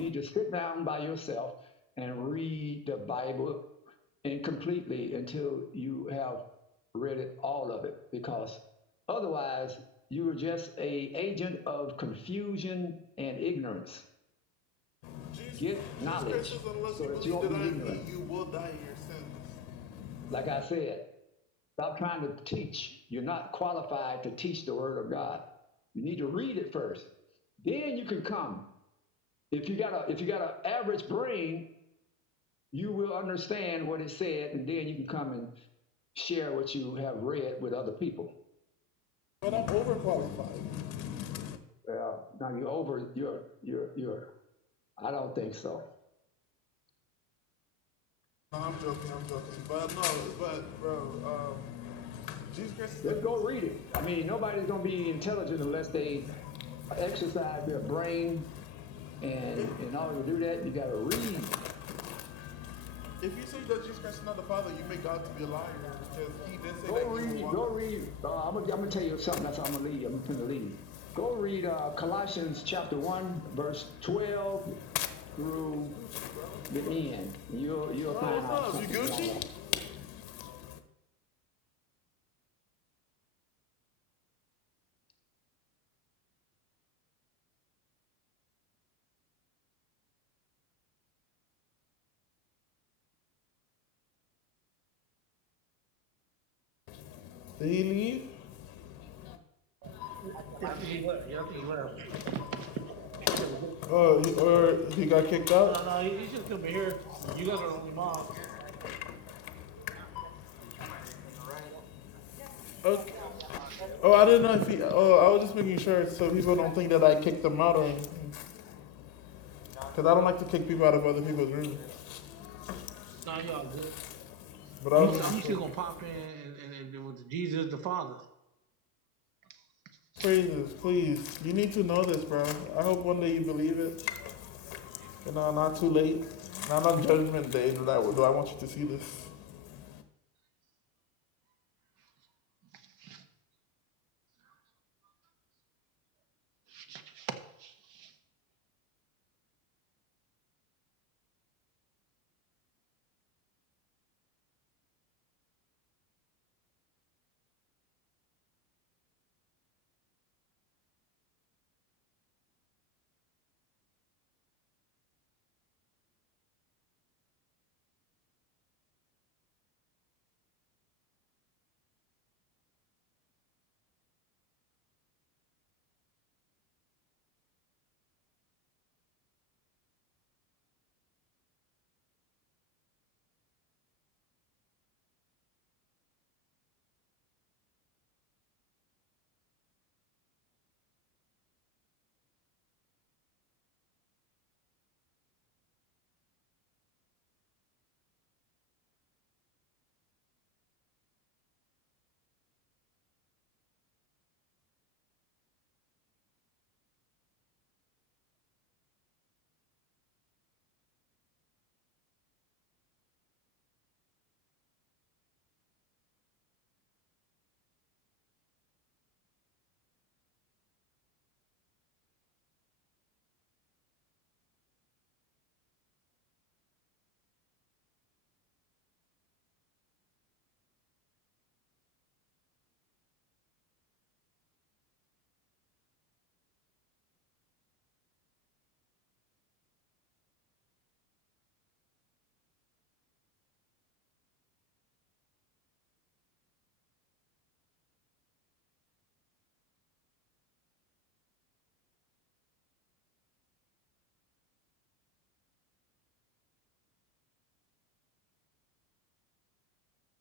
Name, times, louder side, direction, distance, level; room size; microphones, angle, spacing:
voice 1, 0.0-1.5 2.0-3.6 4.2-6.4 6.9-8.6 9.1-9.8 10.1-14.0 15.6-16.6 17.0-18.0 20.3-21.0 21.8-25.4 25.9-27.1 27.6-28.6 29.5-31.6 32.7-35.6 36.2-38.3 41.9-44.3 45.0-45.8 53.0-56.4 56.9-58.5 59.2-61.5 66.9-70.7 71.1-74.7 75.4-75.9 76.7-79.4, left 4 dB, 10° left, 1.1 m, -34 dB
voice 2, 15.0-20.6 39.4-41.6 48.5-80.8 96.9-99.4 99.8-102.8 103.1-125.7 126.0-126.2 130.2-140.0, left 10 dB, 45° left, 1.1 m, -32 dB
voice 3, 100.2-103.7 105.6-108.9 109.8-110.1 110.8-110.9 111.7-111.8 113.1-113.9 123.2-124.0 124.9-128.3 129.5-129.6 130.1-130.3 142.7-143.2 146.7-147.3 147.6-148.1, right 7 dB, 40° right, 1.3 m, -37 dB
13.5 x 6.8 x 4.1 m
supercardioid pair, 135°, 47 cm